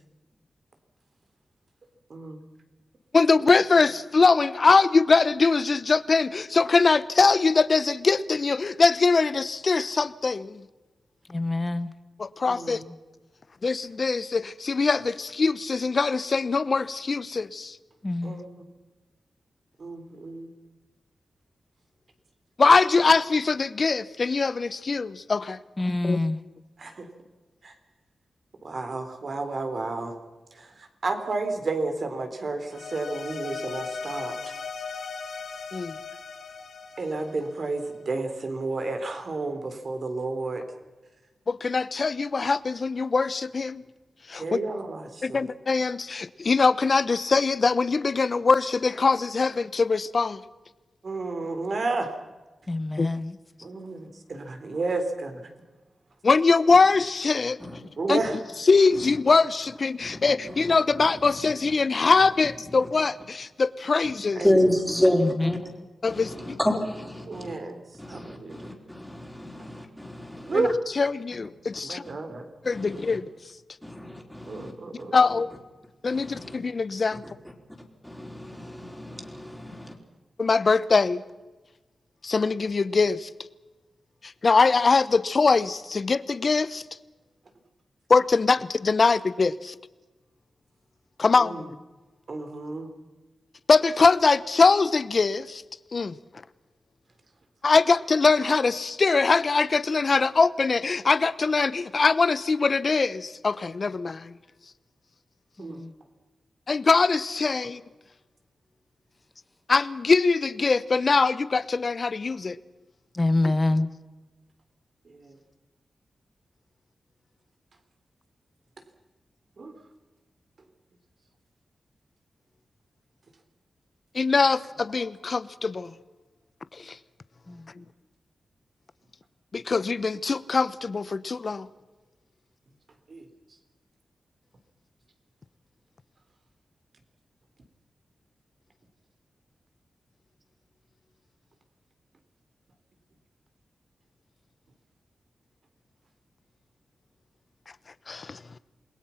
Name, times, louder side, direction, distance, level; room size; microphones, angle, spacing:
voice 1, 3.1-10.6 12.2-12.8 13.6-17.8 22.6-25.6 26.0-26.2 35.7-36.0 41.5-43.8 44.3-44.6 45.2-50.4 53.0-53.1 56.2-57.6 58.1-58.2 58.7-64.4 66.0-66.6 70.5-70.7 71.0-72.0 72.6-73.2 75.1-75.5 76.0-77.2 80.4-81.2 82.2-83.3 84.2-86.8 88.1-89.7 91.2-91.8 93.7-95.6 95.9-96.1 97.6-104.4 106.7-107.8 109.7-112.6 124.1-125.9 126.7-127.0 127.8-127.9 129.5-131.7 148.1-148.4, left 4 dB, 45° left, 1.0 m, -22 dB
voice 2, 11.3-11.9 18.0-18.4 25.8-26.4 52.7-53.7 65.1-65.8 105.6-105.9 113.1-113.9 127.5-127.7, left 2 dB, 20° left, 1.3 m, -26 dB
voice 3, 12.4-12.9 18.2-18.5 19.8-20.5 26.8-27.1 27.6-27.8 28.6-30.1 30.5-34.3 37.0-40.7 44.4-45.4 51.0-52.1 53.6-55.5 58.0-58.4 64.4-64.5 67.3-67.8 68.1-68.6 69.6-69.7 70.5-70.8 71.8-72.5 74.4-75.4 91.4-91.6 92.3-92.9 105.6-105.8 113.7-113.9 115.1-115.4 119.6-119.8 133.1-133.3, right 3 dB, 50° right, 3.8 m, -31 dB
sound 1, 32.7-38.0, left 5 dB, 80° left, 2.8 m, -38 dB
voice 4, 60.0-61.5 62.7-62.9 64.0-64.1 64.4-65.6 66.1-67.5 68.0-70.6 71.7-72.1 72.7-73.2 73.8-74.7 76.1-76.6 77.1-77.3 78.0-79.9, left 1 dB, ahead, 4.3 m, -29 dB
28.0 x 21.5 x 5.9 m
wide cardioid pair, 120°, 0 cm